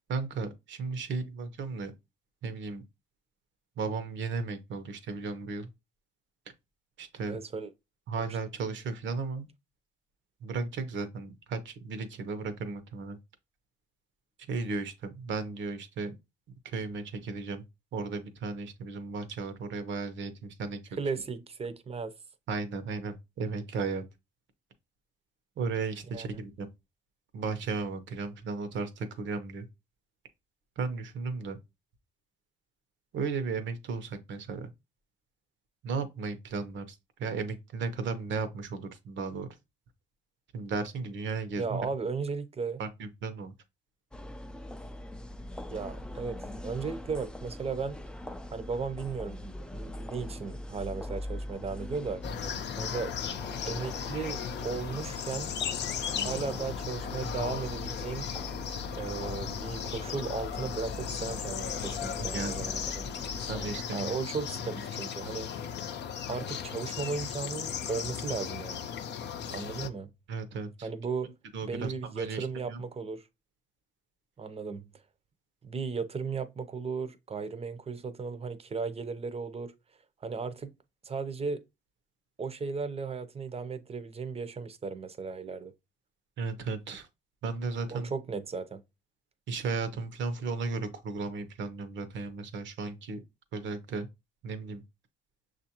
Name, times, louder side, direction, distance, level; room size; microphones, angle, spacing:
voice 1, 0.1-1.9 2.4-2.8 3.8-5.7 7.0-7.4 8.1-9.5 10.4-13.2 14.5-16.1 16.6-17.6 17.9-20.8 22.5-24.0 25.6-26.7 27.3-29.7 30.8-31.6 33.1-34.7 35.8-39.5 40.5-41.8 42.8-43.5 62.3-62.5 63.5-64.2 70.3-70.9 71.5-72.8 86.4-87.1 87.4-88.1 89.5-93.2 93.5-94.1 94.4-94.8, right 4 dB, 70° right, 0.8 m, -35 dB
voice 2, 7.3-7.7 8.2-8.4 21.0-22.1 26.1-26.4 41.6-42.8 45.7-48.0 48.5-52.2 52.8-53.1 53.7-55.5 56.2-58.3 58.9-63.1 63.9-65.5 66.3-68.9 69.5-70.1 70.8-71.4 71.6-73.3 74.4-74.9 75.6-79.7 80.2-80.7 81.0-81.6 82.4-85.7 87.9-88.8, right 5 dB, 30° right, 0.6 m, -36 dB
sound 1, 44.1-63.8, left 1 dB, 5° left, 0.3 m, -42 dB
sound 2, 52.2-69.9, left 8 dB, 60° left, 0.5 m, -36 dB
6.1 x 2.5 x 2.9 m
cardioid pair, 90°, 20 cm